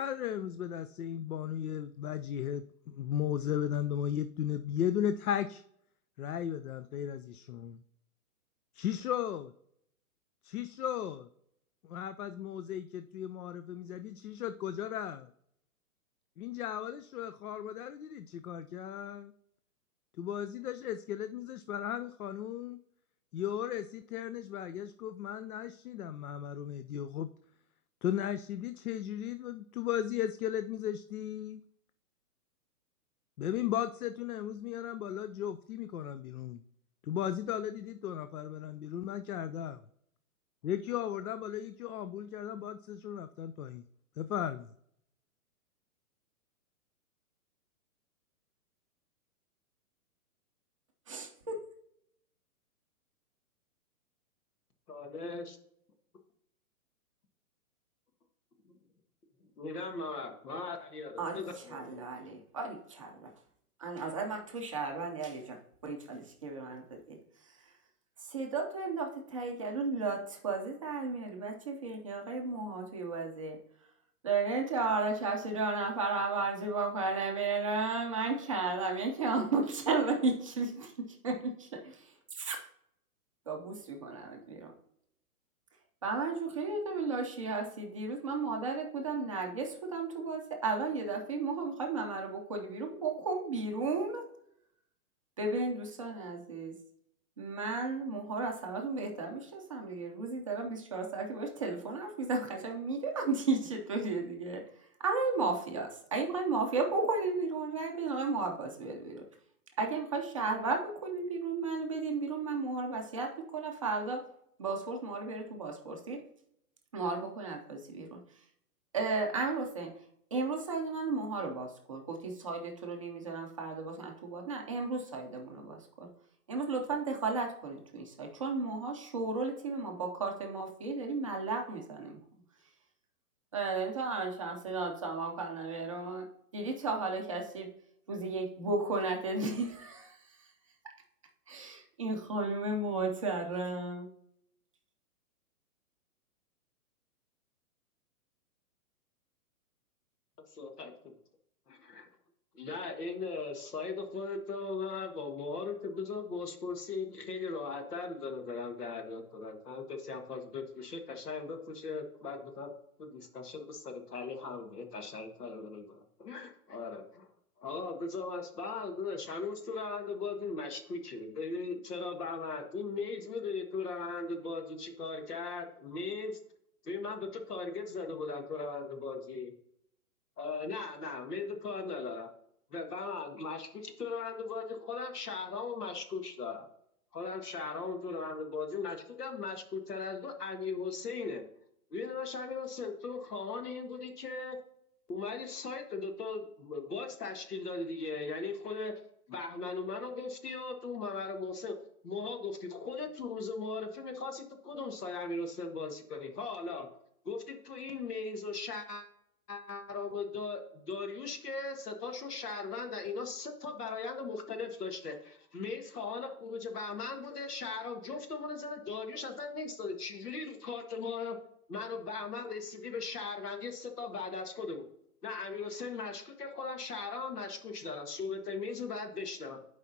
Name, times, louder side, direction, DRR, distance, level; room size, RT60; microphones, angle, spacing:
voice 1, 0.0-5.6 6.2-7.8 8.7-9.5 10.4-11.3 11.8-15.3 16.4-19.3 20.2-22.8 23.3-27.3 28.0-31.6 33.4-36.6 37.0-39.8 40.6-43.8 44.2-44.7, left 10 dB, 70° left, 11 dB, 0.5 m, -36 dB
voice 2, 54.9-55.6 59.6-62.1 150.5-151.2 151.7-152.1 152.5-162.7 163.0-167.3 167.6-176.4 176.8-179.5 180.4-182.3 182.7-186.6 187.1-191.4 191.9-194.6 195.1-198.9 199.3-201.7 202.0-206.9 207.2-209.0 209.5-221.4 221.7-224.8 225.2-229.6, left 4 dB, 90° left, 5 dB, 1.7 m, -38 dB
voice 3, 61.7-63.3 63.8-65.6 65.8-67.2 67.5-67.6 68.2-73.6 74.2-82.7 83.5-84.7 86.0-94.3 95.4-96.7 97.4-104.6 105.0-109.2 109.8-114.3 114.6-116.2 116.9-118.2 118.9-119.9 120.3-126.1 126.5-132.2 133.5-136.3 136.5-137.7 138.1-140.5 141.5-144.1, right 3 dB, 25° right, 1 dB, 0.6 m, -34 dB
11.0 x 4.9 x 2.8 m, 0.72 s
hypercardioid pair, 160°, 45 cm